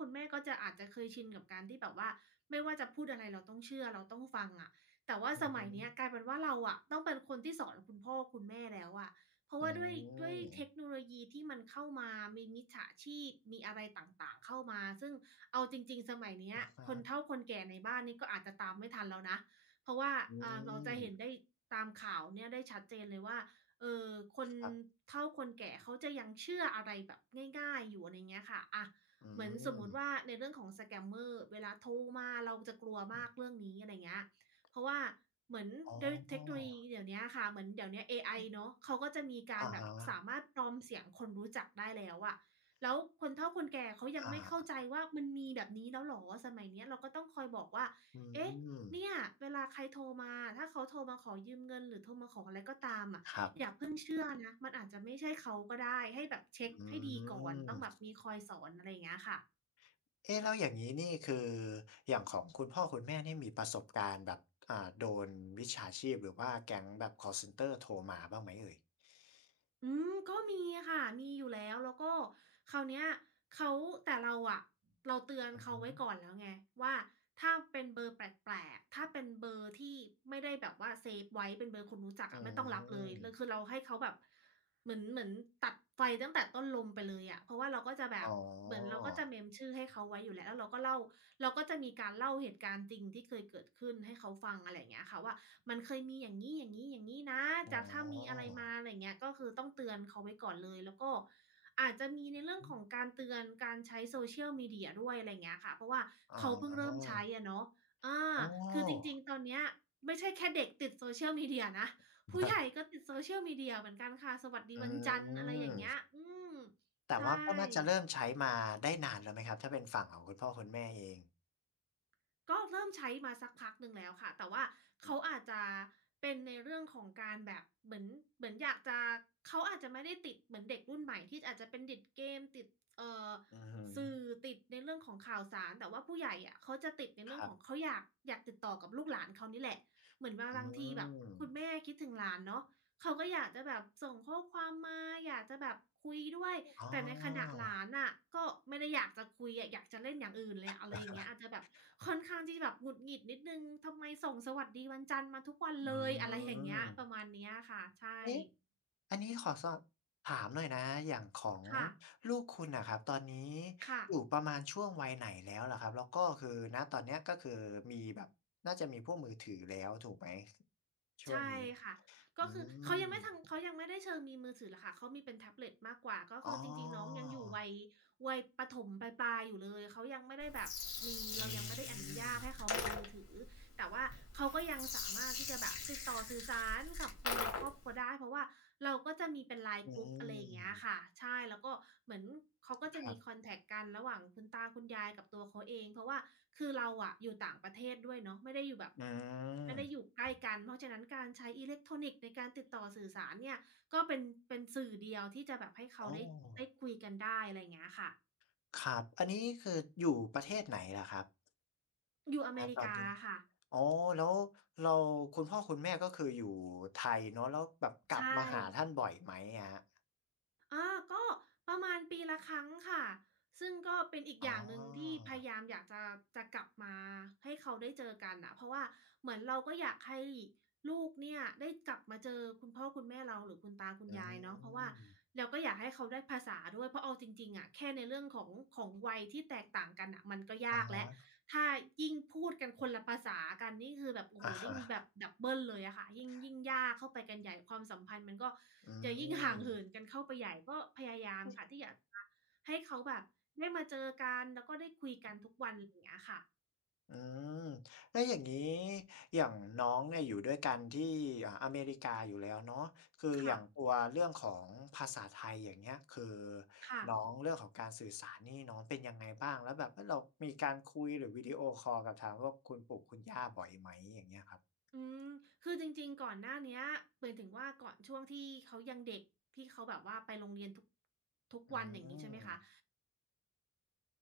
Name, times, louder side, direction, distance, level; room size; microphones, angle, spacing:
voice 1, 0.0-2.2 2.5-4.7 5.1-9.1 9.5-19.4 19.9-21.4 21.7-27.1 27.3-28.9 29.4-34.2 34.7-35.1 35.5-39.8 40.1-42.4 42.8-48.1 48.3-48.5 48.9-59.4 69.8-73.2 73.5-74.6 75.0-77.1 77.4-84.2 84.9-88.3 88.7-101.2 101.6-107.7 108.0-109.7 110.0-116.7 117.2-117.8 122.5-125.9 126.2-132.7 133.0-133.4 133.9-139.8 140.2-141.1 141.4-142.7 143.0-145.8 146.0-158.5 161.7-161.9 163.8-164.1 171.2-172.0 172.4-177.9 178.2-180.7 181.0-198.9 199.7-206.3 206.6-208.2 212.3-213.4 218.2-218.7 220.7-223.2 223.6-230.5 230.8-252.2 252.6-253.2 253.6-256.4 263.4-263.6 266.8-267.1 274.9-279.2 279.6-280.7 281.5-282.8, right 5 dB, 45° right, 0.4 m, -43 dB
voice 2, 5.4-5.8 9.6-10.6 16.6-17.0 20.3-21.1 24.6-24.7 29.2-29.9 33.1-33.2 35.9-36.7 39.5-40.1 44.2-44.5 48.1-48.9 53.2-53.5 56.8-57.8 60.2-64.4 64.7-68.8 69.1-69.4 75.7-76.0 82.3-83.3 88.2-89.2 97.7-98.6 102.6-102.7 106.3-107.2 108.4-109.0 112.4-112.5 114.8-115.9 117.1-121.3 133.5-134.1 137.3-137.5 140.5-141.5 146.8-147.7 150.9-151.3 155.8-157.0 158.2-158.5 159.1-159.8 160.2-161.9 162.2-168.3 168.6-170.5 171.2-171.7 172.4-173.1 176.4-177.6 181.4-182.4 189.9-190.7 192.9-193.1 199.0-199.9 206.0-206.5 208.7-211.3 212.6-213.1 213.7-214.5 214.8-219.8 224.4-225.4 234.1-235.0 240.7-241.1 244.4-244.9 246.3-246.4 248.9-249.7 251.4-251.5 257.1-274.6 281.7-282.6, left 7 dB, 65° left, 0.3 m, -41 dB
Gurgling, 180.4-187.9, left 5 dB, 85° left, 0.9 m, -42 dB
3.2 x 2.1 x 3.1 m
head